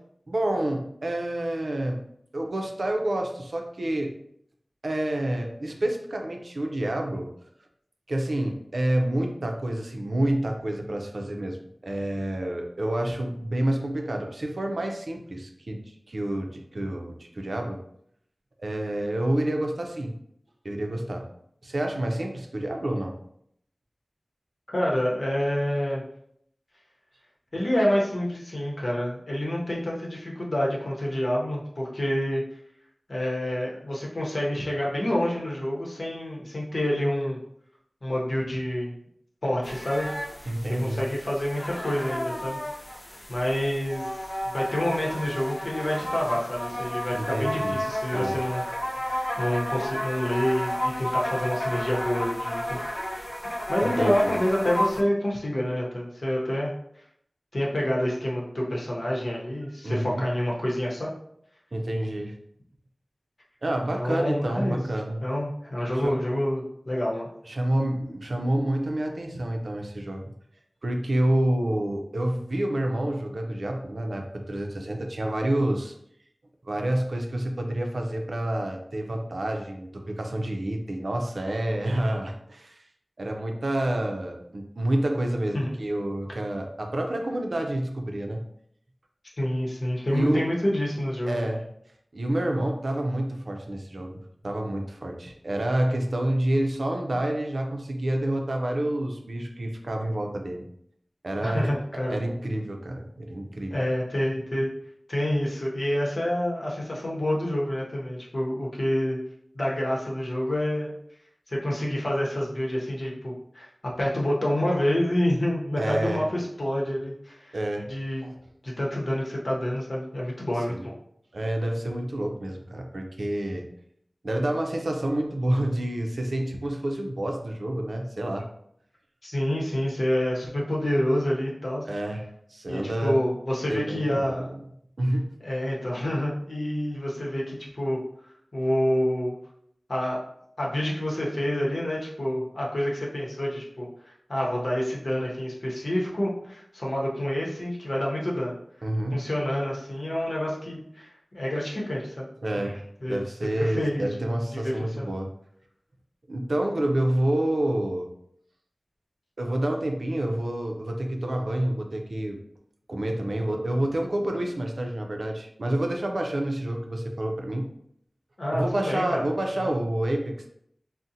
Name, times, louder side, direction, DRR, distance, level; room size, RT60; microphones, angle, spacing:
voice 1, 0.3-2.0 2.3-4.1 4.8-7.3 8.1-11.6 11.8-15.8 16.1-17.8 18.6-20.1 20.6-21.2 21.6-23.2 40.5-41.0 47.1-47.8 48.1-48.4 53.8-54.4 59.8-60.3 61.7-62.4 63.6-65.2 66.0-66.2 67.5-70.2 70.8-75.9 76.6-82.8 83.2-88.4 90.1-90.5 91.3-91.6 92.1-100.7 101.2-101.7 102.1-103.8 115.8-116.2 117.5-117.9 118.2-118.3 120.7-120.8 121.3-123.7 124.2-128.5 131.9-132.2 132.5-133.2 133.7-134.5 135.0-135.3 148.8-149.2 152.4-155.3 156.3-158.1 159.4-162.4 162.9-167.7 168.5-170.5, right 1 dB, 75° right, 2 dB, 0.5 m, -28 dB
voice 2, 24.7-26.0 27.5-32.4 33.1-37.4 38.0-38.9 39.4-40.1 40.4-42.6 43.3-44.1 44.4-48.6 49.4-52.8 53.1-53.3 53.7-56.7 57.5-61.1 64.0-64.8 65.2-67.3 85.5-85.7 89.4-91.5 101.4-102.2 103.7-104.7 105.1-109.2 109.5-110.9 111.5-113.7 114.0-117.6 117.9-118.3 118.6-120.9 129.2-131.9 132.7-134.5 135.4-138.0 138.5-139.3 139.9-140.2 140.6-148.6 149.1-152.3 153.0-153.2 153.6-155.1 168.4-169.2 169.6-169.7, left 1 dB, 65° left, -3 dB, 0.8 m, -28 dB
sound 1, 39.6-55.0, equal, 30° left, 0.4 m, -32 dB
3.7 x 2.1 x 2.7 m, 0.71 s
wide cardioid pair, 55°, 0 cm